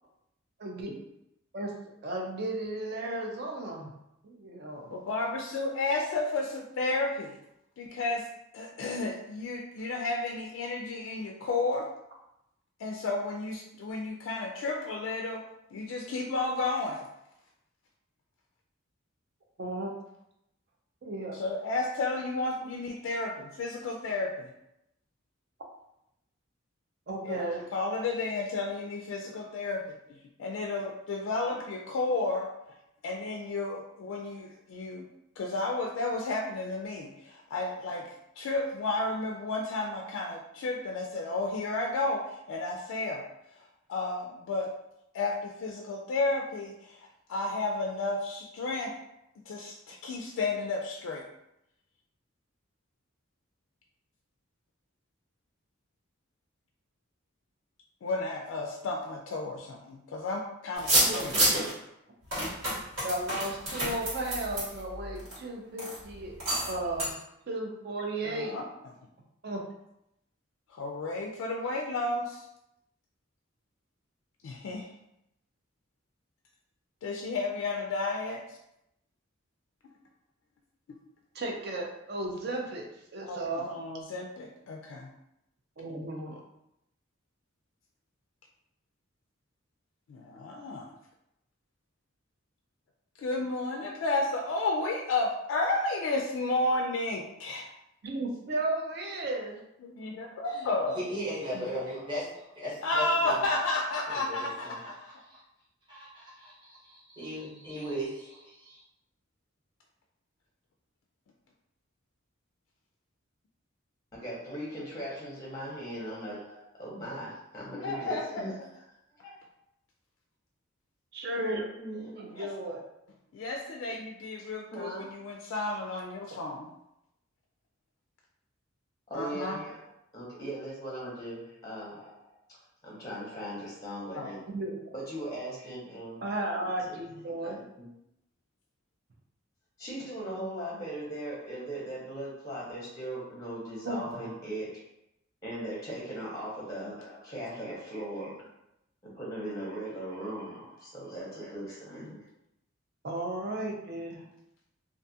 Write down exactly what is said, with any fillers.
Get us I did it in Arizona. You know. Well, Barbara Sue asked her for some therapy because you you don't have any energy in your core, and so when you when you kind of trip a little, you just keep on going. Mm-hmm. Yeah. So ask, tell her you want you need therapy, physical therapy. Okay. Yeah, call it a day and tell her you need physical therapy, and it'll develop your core, and then you when you you because I was that was happening to me. I like tripped. Well, I remember one time I kind of tripped and I said, "Oh, here I go," and I fell. Uh, but after physical therapy, I have enough strength to, to keep standing up straight. When I uh, stump my toe or something, because I'm kind of I lost two more pounds. I weigh two fifty, uh, two forty-eight. Uh-huh. Mm. Hooray for the weight loss. Does she have you on a diet? Take a Ozempic. It's oh, all on Ozempic. Okay. Mm-hmm. Ah. Good morning, Pastor. Oh, we up early this morning. You sure is. Yeah. Oh. He, he ain't never early. That's that's. Oh. that's he he wish. I got three contraptions in my hand. I'm like, oh my, I'm gonna do this. Sure, you do it. Yesterday you did real good huh? when you went silent on your phone. Oh uh-huh. yeah. Okay. Yeah, that's what I'm gonna do. Um, I'm trying to find the song again. But you were asking. Um, How Auntie doing? She's doing a whole lot better. There, that blood clot, they're still, you know, dissolving it, and they're taking her off of the catheter floor and putting her in a regular room. So that's a good sign. All right, then.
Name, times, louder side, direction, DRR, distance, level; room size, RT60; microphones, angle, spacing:
voice 1, 0.6-0.9 1.5-1.7 2.0-3.9 4.2-4.9 19.6-20.0 21.0-21.4 27.1-27.6 60.9-61.3 63.0-66.3 66.6-67.1 67.5-68.5 69.4-69.6 81.3-82.9 83.1-83.7 85.8-86.4 98.0-99.6 101.5-101.7 121.1-121.7 122.2-122.8 126.3-126.4 134.5-134.8 136.2-137.6 143.8-144.1 153.0-154.3, right 1 dB, 50° right, 1 dB, 0.5 m, -34 dB
voice 2, 4.9-7.4 7.8-8.3 8.5-11.9 12.8-15.4 15.7-17.0 21.3-24.5 27.2-27.5 27.7-30.0 30.4-32.5 33.0-35.1 35.4-38.1 38.4-43.2 43.9-44.7 45.1-48.9 49.5-51.2 58.0-61.3 68.2-68.6 70.7-72.5 74.4-74.9 77.0-78.4 83.3-85.1 90.1-90.9 93.2-97.7 99.8-101.0 102.8-105.0 117.7-118.4 122.4-122.5 123.3-126.7 129.1-129.6 134.1-134.3 152.1-152.2, left 2 dB, 75° left, 0 dB, 0.3 m, -32 dB
sound 1, 60.8-61.7 62.3-65.4 65.8-66.0 66.4-66.7 67.0-67.1, right 1 dB, 75° right, 1.4 m, -28 dB
voice 3, 100.4-103.4 104.1-105.4 105.9-108.8, equal, 25° right, -9 dB, 0.9 m, -38 dB
voice 4, 114.1-118.6 119.2-119.3 121.8-122.5 124.7-125.1 129.1-129.8 130.1-132.6 132.8-134.4 134.9-136.2 136.9-137.0 137.4-137.9 139.8-144.8 145.4-148.4 149.0-152.2, right 1 dB, 20° left, -5 dB, 0.6 m, -39 dB
2.5 x 2.3 x 2.6 m, 0.83 s
head